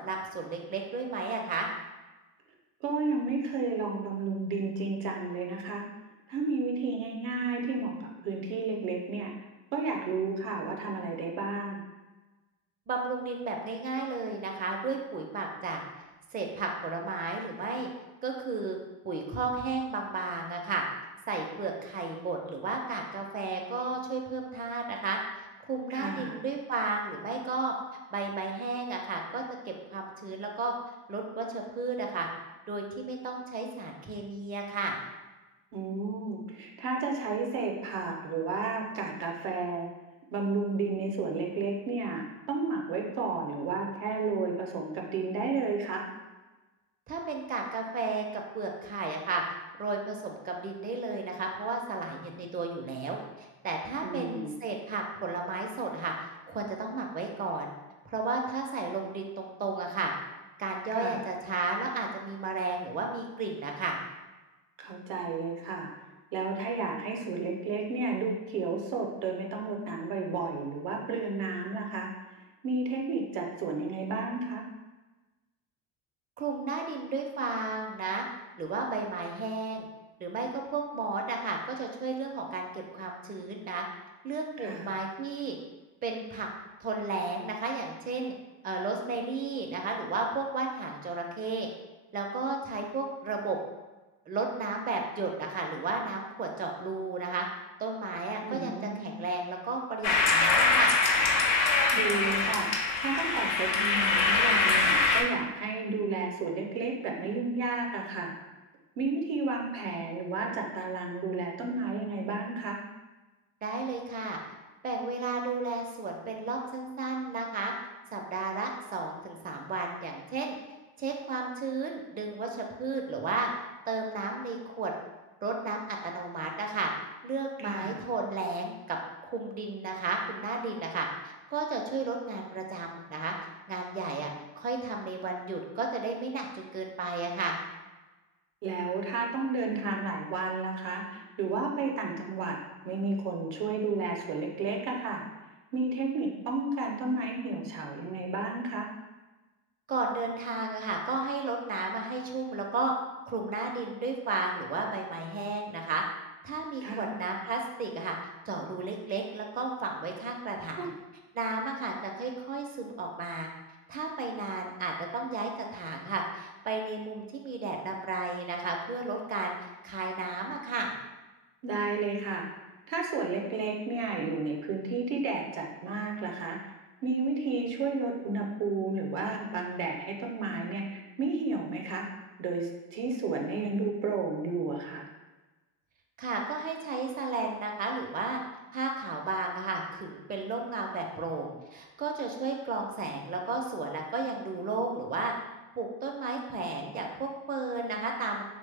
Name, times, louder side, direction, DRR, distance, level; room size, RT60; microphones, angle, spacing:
voice 1, 0.0-1.7 12.9-15.8 16.3-17.9 18.2-18.8 19.0-20.8 21.3-25.2 25.6-27.7 28.1-30.7 31.1-32.3 32.7-35.0 47.1-49.4 49.8-57.7 58.1-60.1 60.6-64.0 76.4-78.3 78.6-79.9 80.2-83.8 84.2-85.6 86.0-86.5 86.8-88.3 88.6-91.7 92.1-93.6 94.3-97.5 97.8-101.0 113.6-114.4 114.8-117.7 118.1-120.5 121.0-123.5 123.9-124.9 125.4-126.9 127.2-129.0 129.2-133.3 133.7-137.6 149.9-152.9 153.3-156.0 156.4-158.2 158.5-160.9 161.3-163.5 163.9-169.6 169.8-170.9 186.2-188.4 188.7-195.3 195.8-198.4, right 3 dB, 25° right, 2 dB, 0.4 m, -33 dB
voice 2, 2.8-5.9 6.3-9.3 9.7-11.8 25.9-26.4 35.7-39.9 40.3-46.1 54.0-54.5 60.9-61.2 64.8-65.9 66.3-72.1 72.6-74.7 84.6-84.9 98.4-99.1 101.9-102.7 103.0-108.3 109.0-112.8 127.6-128.0 138.6-142.6 142.8-145.2 145.7-148.9 156.8-157.1 160.8-160.9 171.6-172.5 172.9-176.7 177.0-182.1 182.4-185.1, right 4 dB, 75° right, 1 dB, 0.6 m, -32 dB
sound 1, 100.0-105.2, left 3 dB, 85° left, 0.6 m, -24 dB
3.0 x 2.1 x 3.3 m, 1.1 s
supercardioid pair, 105°, 39 cm